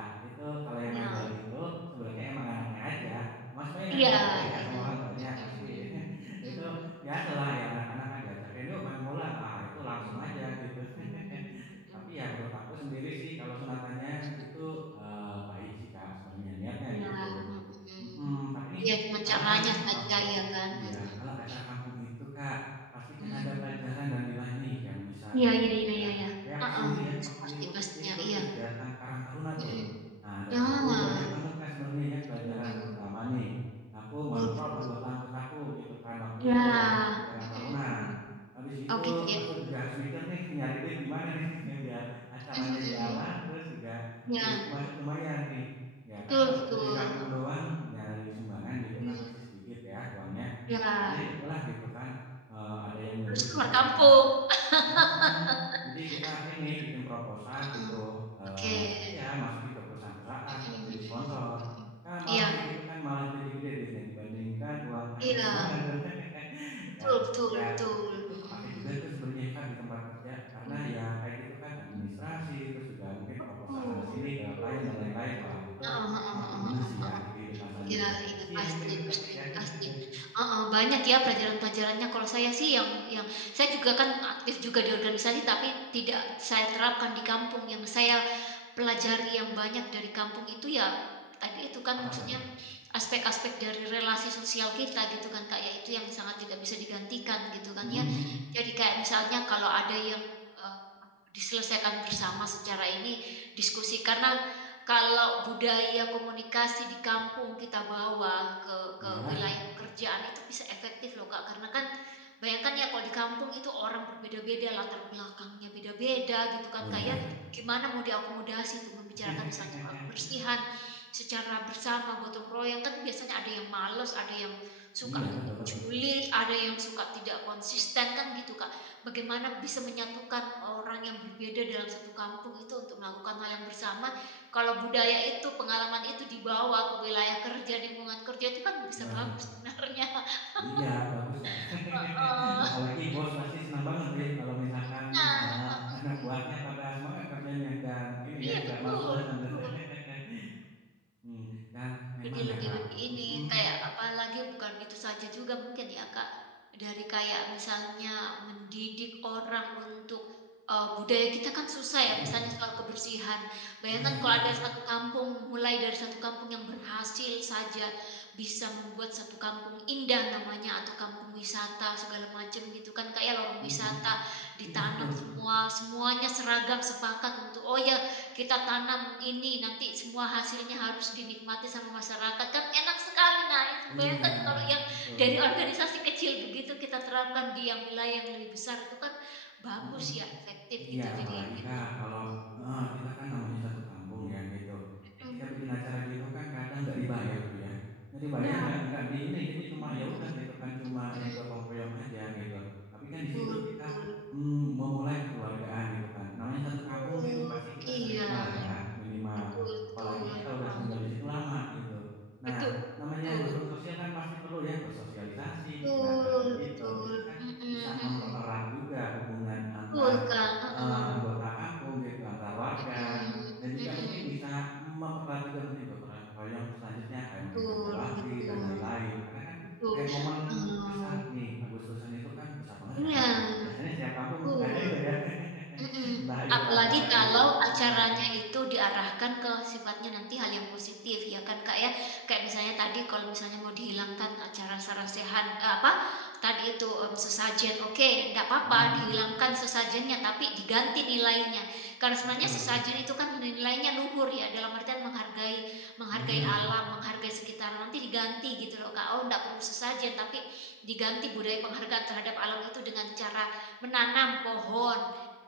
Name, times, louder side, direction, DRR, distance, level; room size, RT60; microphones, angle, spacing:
voice 1, 0.0-17.4 18.0-18.8 19.3-20.0 20.7-22.6 22.9-25.4 25.9-26.1 26.4-29.8 30.2-33.5 33.9-36.9 37.3-38.1 38.5-44.0 44.4-45.6 46.0-50.5 51.0-52.1 52.5-54.0 54.9-55.5 55.8-61.6 62.0-67.1 67.5-67.7 68.5-75.9 76.3-78.2 78.5-78.9 79.3-80.0 92.0-92.3 97.8-98.2 109.0-109.4 116.8-117.2 119.1-120.3 125.0-125.8 139.0-139.3 140.6-150.5 151.2-152.8 153.1-153.6 162.2-162.3 163.9-164.5 173.6-173.9 174.6-175.1 183.9-184.6 185.1-185.2 189.8-190.1 190.8-192.3 192.6-194.8 195.3-197.8 198.1-202.6 202.9-203.9 204.3-207.6 207.9-209.5 210.0-212.0 212.4-212.7 213.0-216.9 217.3-217.4 217.7-220.1 220.7-223.2 223.6-229.6 229.9-230.5 230.9-233.2 233.6-237.3 237.8-238.0 248.6-249.0 252.4-252.6 256.1-256.6, equal, 20° right, -7 dB, 2.5 m, -38 dB
voice 2, 0.8-1.3 3.0-3.1 3.9-4.9 5.4-6.8 10.0-10.6 10.9-11.6 11.9-12.1 14.4-14.7 16.9-18.3 18.8-21.2 21.5-21.6 23.2-23.6 25.3-26.3 26.6-27.0 27.4-28.4 29.6-29.9 30.5-31.3 32.4-33.2 34.3-34.5 34.8-34.9 36.4-38.2 38.9-39.4 42.5-43.3 44.3-44.6 46.3-47.2 48.9-49.3 50.7-51.2 53.3-55.5 56.1-56.3 57.5-58.0 58.6-59.1 60.6-61.4 61.8-61.9 62.3-62.5 65.2-65.7 67.0-68.9 70.7-70.9 71.9-72.2 73.4-74.3 74.6-74.8 75.4-77.2 77.9-90.9 91.4-100.2 100.5-100.8 101.3-117.1 117.5-119.6 119.8-125.2 125.7-139.4 139.6-140.4 141.4-142.8 145.1-145.8 148.4-149.2 149.5-149.8 152.3-156.3 156.7-160.2 160.7-164.6 164.9-186.6 186.9-190.3 190.7-191.8 192.3-192.9 194.7-194.8 195.2-195.5 198.3-198.7 199.0-199.1 199.8-200.3 201.1-201.7 203.3-204.1 206.8-207.6 207.8-208.7 209.5-209.7 210.0-210.9 212.6-212.7 213.3-213.6 215.8-218.4 219.9-221.2 223.0-224.3 227.5-228.1 228.4-228.9 229.8-231.2 233.0-233.7 234.4-235.0 235.8-236.2 236.5-265.3, right 3 dB, 65° right, 3 dB, 1.7 m, -32 dB
13.0 x 10.0 x 6.0 m, 1.3 s
head